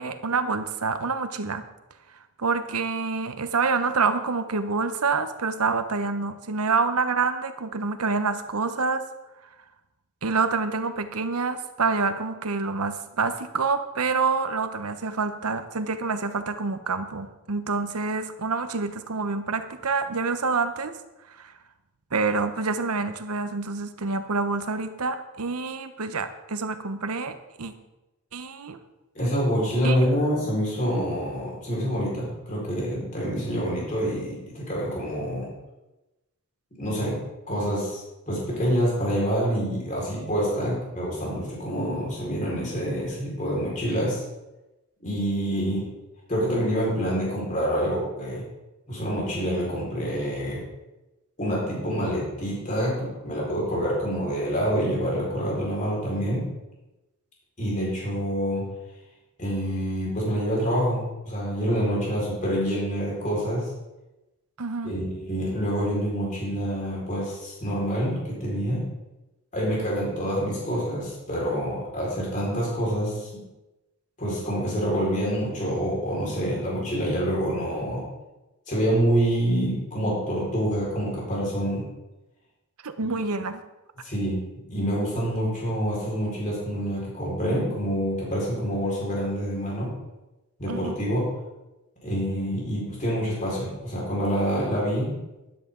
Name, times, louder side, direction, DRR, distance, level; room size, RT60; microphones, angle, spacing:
voice 1, 0.0-1.6 2.4-9.1 10.2-20.9 21.3-21.5 22.1-27.7 28.3-28.8 29.8-30.0 64.6-64.9 82.8-83.6 90.7-91.0, right 4 dB, 80° right, 10 dB, 0.9 m, -27 dB
voice 2, 29.1-35.5 36.8-37.2 37.5-38.0 38.3-44.2 45.0-45.8 46.3-48.4 48.9-50.6 51.4-56.5 57.6-58.6 59.4-63.7 64.8-68.9 69.5-73.4 74.2-78.0 78.7-81.8 83.0-83.2 84.0-84.4 84.7-89.9 90.6-91.3 92.0-95.2, equal, 35° left, -5 dB, 4.8 m, -27 dB
12.5 x 11.0 x 3.8 m, 1.0 s
head